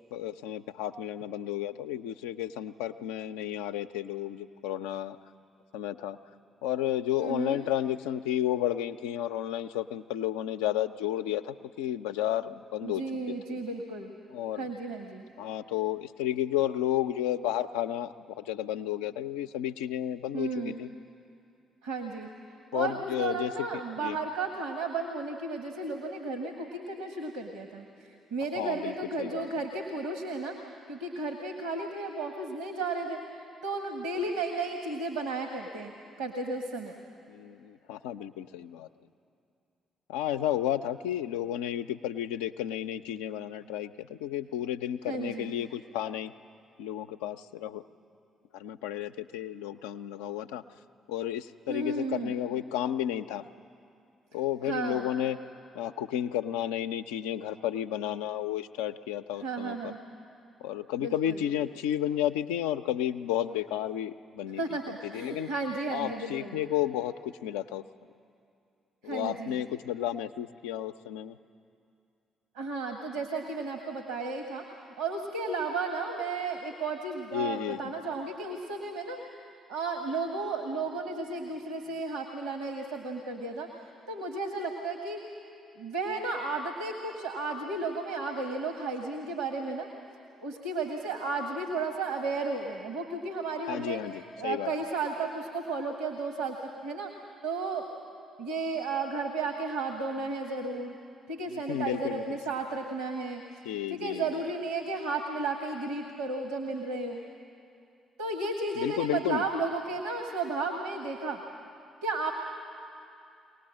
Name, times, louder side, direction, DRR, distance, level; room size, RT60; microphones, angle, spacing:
voice 1, 0.1-5.2 5.7-6.2 6.6-13.6 14.3-14.7 15.4-20.9 22.7-24.2 28.6-29.5 37.3-38.9 40.1-46.3 46.8-47.8 48.5-50.6 51.1-53.5 54.3-55.4 55.7-59.9 60.6-65.5 65.9-67.8 69.0-71.4 77.3-77.9 93.7-94.7 101.5-102.2 103.6-104.3 108.8-109.4, left 11 dB, 70° left, 9 dB, 0.5 m, -32 dB
voice 2, 7.2-7.6 12.8-14.1 14.5-15.2 20.3-20.8 21.8-22.3 22.7-30.6 30.9-35.9 36.2-36.9 45.1-45.5 51.7-52.3 54.6-55.1 59.4-60.0 61.0-61.4 64.6-66.6 69.0-69.6 72.5-79.3 79.7-85.2 85.8-89.9 90.4-94.0 94.4-97.1 97.4-97.9 98.4-100.9 101.3-103.6 103.9-107.2 108.2-111.4 112.0-112.3, right 3 dB, 75° right, 4 dB, 1.3 m, -33 dB
23.0 x 19.0 x 7.6 m, 2.6 s
figure-of-eight pair, 40°, 0 cm